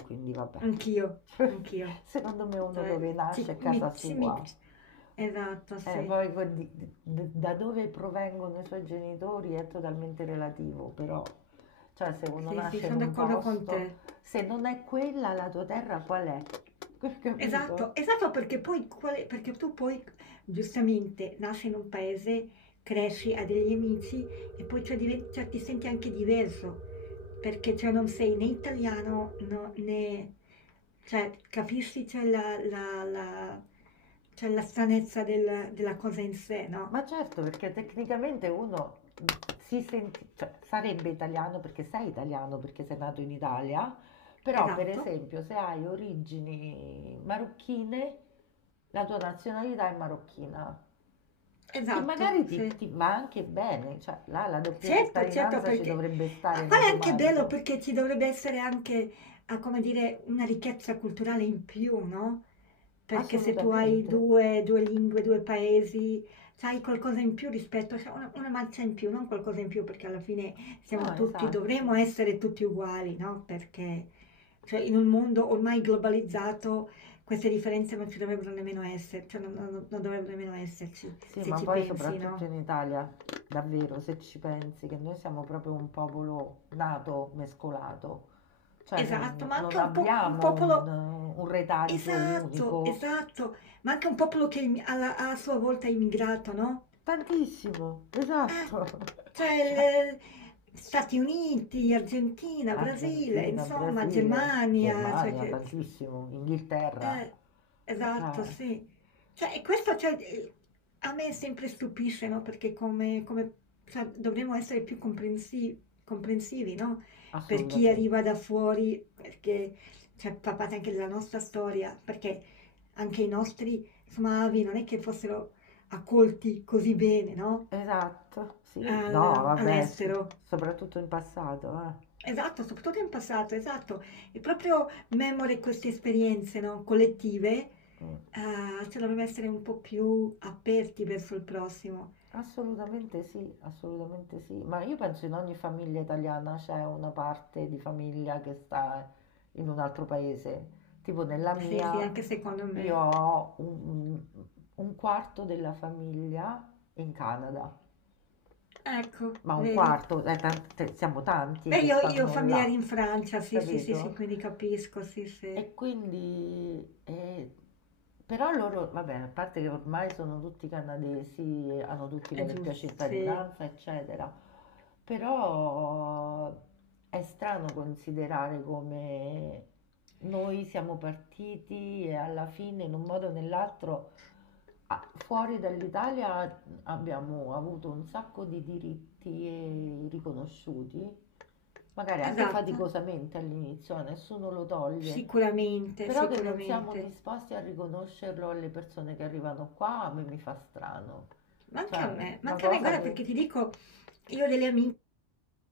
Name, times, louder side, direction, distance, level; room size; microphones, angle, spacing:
voice 1, 0.0-0.7 1.3-4.5 4.9-5.1 5.8-16.6 17.0-17.9 36.9-48.2 48.9-50.8 51.9-57.5 63.1-64.2 70.9-72.0 81.0-88.3 88.9-93.1 97.1-99.9 102.8-104.5 104.8-107.3 108.0-108.6 117.3-118.0 127.7-130.1 130.5-132.0 136.0-136.1 138.0-138.3 142.3-149.1 149.5-150.7 151.0-152.1 152.7-154.5 154.8-157.8 159.4-162.7 163.5-164.3 165.6-167.5 168.3-176.6 177.1-179.6 180.2-184.1 184.9-191.2 192.0-195.3 196.1-201.3 201.9-203.3, left 8 dB, 75° left, 1.0 m, -34 dB
voice 2, 0.6-1.2 1.5-1.9 2.8-3.0 3.3-4.4 4.8-6.1 12.5-13.9 17.4-26.8 27.4-30.6 31.0-33.7 34.4-36.9 44.5-45.0 51.7-52.3 52.6-52.7 54.8-56.0 56.2-62.4 63.1-82.5 89.0-90.9 91.9-96.8 98.5-98.7 99.3-105.6 107.0-107.3 107.9-108.9 109.4-110.5 111.0-113.5 113.9-115.8 116.1-122.7 123.0-127.7 128.8-130.3 132.2-137.7 138.3-142.1 151.6-153.0 158.8-159.9 161.7-165.6 172.3-172.7 173.1-173.4 189.7-189.9 192.2-192.8 195.0-197.1 201.7-204.9, left 3 dB, 25° left, 0.8 m, -30 dB
sound 1, 23.2-29.5, right 2 dB, 5° right, 1.0 m, -43 dB
3.3 x 2.3 x 4.1 m
omnidirectional pair, 1.3 m